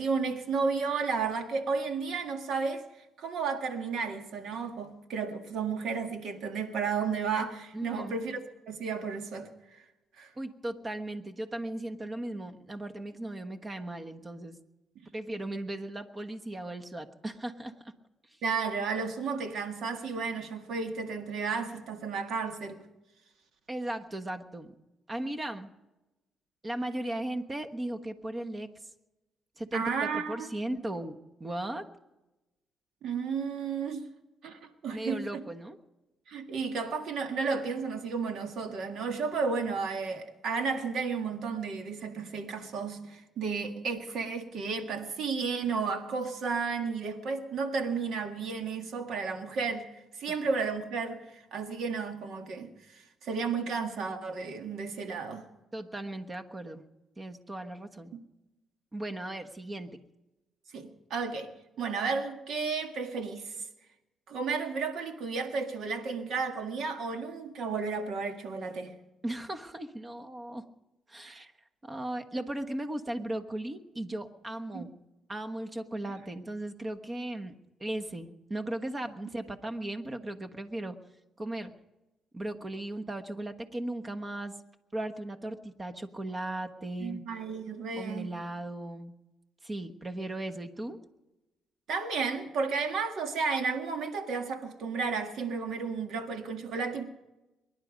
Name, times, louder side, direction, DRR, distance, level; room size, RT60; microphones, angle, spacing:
voice 1, 0.0-2.8 3.2-8.4 8.7-9.8 10.2-10.3 15.0-15.1 18.4-22.8 29.7-30.5 33.0-34.1 34.4-35.2 36.3-55.5 60.7-61.5 61.8-63.6 64.3-68.9 71.3-71.4 74.7-74.9 87.0-88.3 91.9-97.1, right 5 dB, 70° right, 6 dB, 1.8 m, -33 dB
voice 2, 7.7-8.2 10.4-14.6 15.1-17.7 23.7-24.7 25.1-25.7 26.6-28.7 29.6-31.9 34.9-35.8 55.7-56.8 57.2-58.2 58.9-60.0 69.2-70.6 71.1-71.5 71.8-74.9 75.3-77.5 77.8-81.0 81.4-81.7 82.3-84.5 84.9-87.2 87.9-89.1 89.6-91.0, right 1 dB, 25° right, 7 dB, 1.3 m, -37 dB
23.0 x 11.0 x 5.2 m, 1.0 s
cardioid pair, 90°, 0 cm